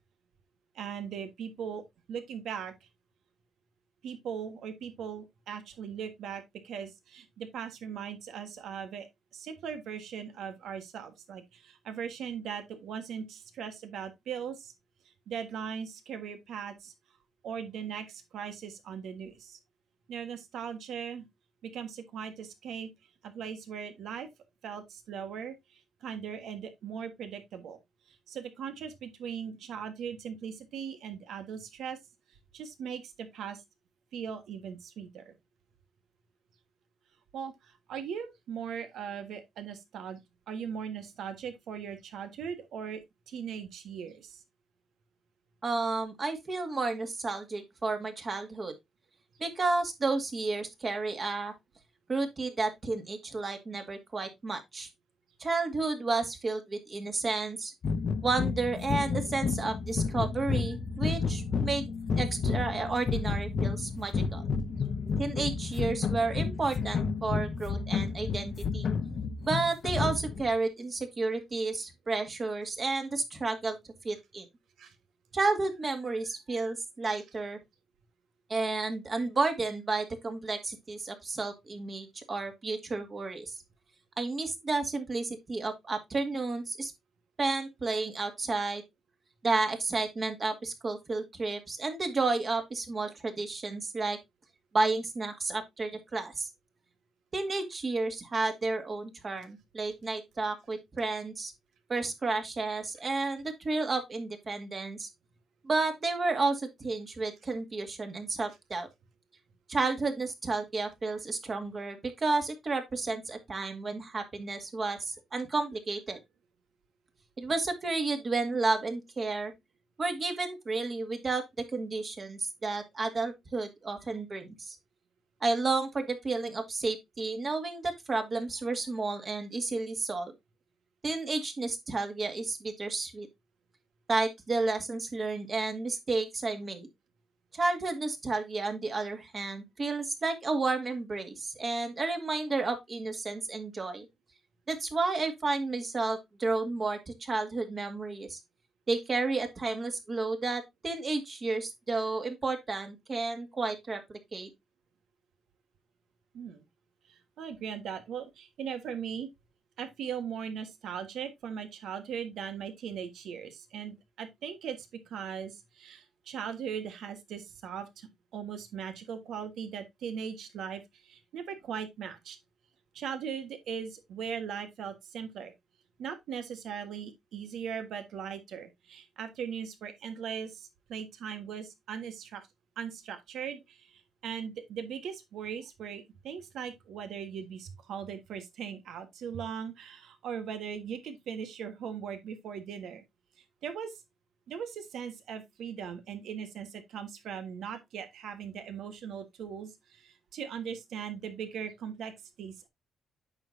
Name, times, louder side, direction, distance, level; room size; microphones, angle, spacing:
voice 1, 0.7-2.8 4.0-14.7 15.0-16.9 17.4-19.6 20.1-21.3 21.6-22.9 23.2-24.3 24.6-27.8 28.1-32.0 32.5-33.6 34.1-35.3 37.3-40.2 40.5-44.4 74.8-74.9 156.3-156.6 157.1-159.3 159.8-172.4 172.9-175.5 176.0-182.4 182.8-193.0 193.6-193.9 194.5-202.7, right 7 dB, 75° right, 1.5 m, -39 dB
voice 2, 45.6-48.7 49.4-51.5 52.1-54.9 55.4-57.7 58.2-64.4 65.2-68.9 69.4-73.8 74.0-74.4 75.3-77.6 78.5-83.6 84.2-86.9 87.4-88.8 89.4-94.2 94.7-96.5 97.3-101.5 101.9-105.1 105.6-108.9 109.7-116.2 117.4-119.5 120.0-124.8 125.4-130.3 131.0-133.3 134.1-136.9 137.5-144.1 144.7-148.4 148.9-154.5, right 3 dB, 35° right, 2.1 m, -31 dB
sound 1, 57.8-70.5, left 5 dB, 50° left, 0.9 m, -31 dB
8.8 x 6.3 x 2.7 m
cardioid pair, 90°, 0 cm